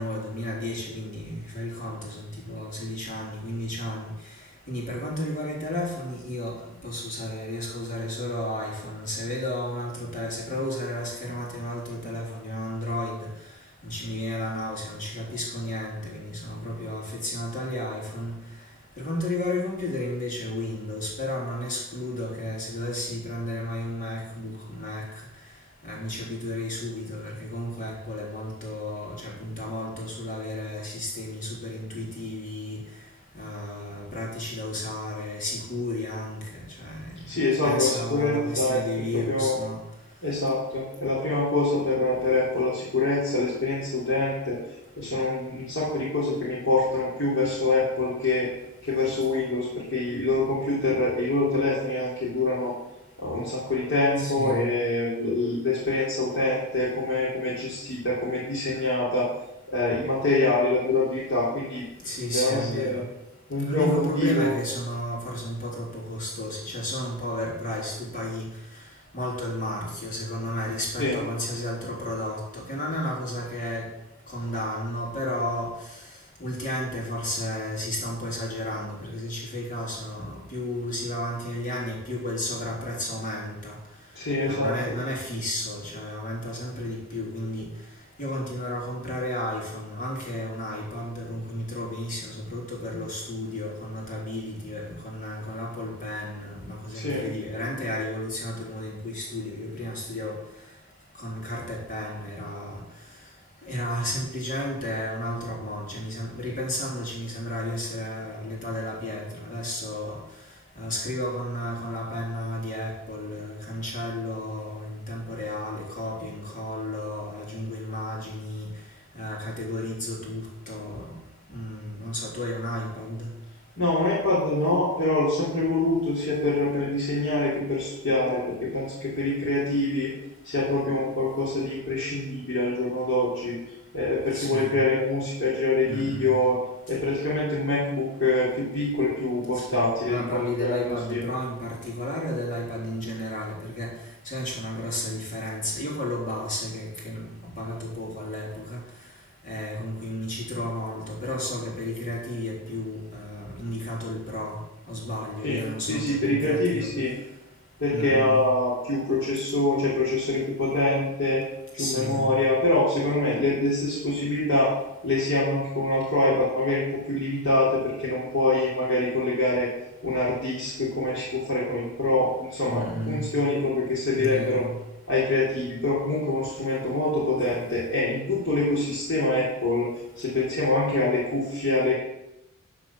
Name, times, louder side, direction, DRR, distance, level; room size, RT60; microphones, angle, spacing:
voice 1, 0.0-4.1 4.7-6.5 6.8-13.3 13.8-18.4 19.0-25.0 25.8-32.8 33.3-36.4 36.8-37.2 37.6-39.8 54.2-54.7 62.0-63.0 63.6-68.4 69.1-73.8 74.3-75.7 76.4-83.7 84.4-87.7 88.2-100.4 101.2-102.8 103.7-110.2 110.7-118.7 119.1-121.1 121.5-123.3 134.3-134.8 135.8-136.3 139.5-143.9 144.2-147.2 147.6-148.8 149.4-154.6 154.9-156.9 157.9-158.4 161.8-162.3 172.6-173.2 174.1-174.7, left 1 dB, 40° left, -3 dB, 3.4 m, -32 dB
voice 2, 37.3-39.6 40.2-44.6 45.0-48.5 48.8-52.7 53.2-59.3 59.7-63.0 63.5-64.6 71.0-71.2 84.1-84.7 96.9-97.2 97.6-97.7 123.8-130.1 130.4-133.5 133.9-136.6 136.9-141.2 155.4-157.1 157.8-161.4 161.7-164.7 165.0-169.7 170.0-174.6 175.1-179.9 180.1-181.9, left 2 dB, 80° left, -8 dB, 3.4 m, -25 dB
12.5 x 4.9 x 7.2 m, 0.88 s
head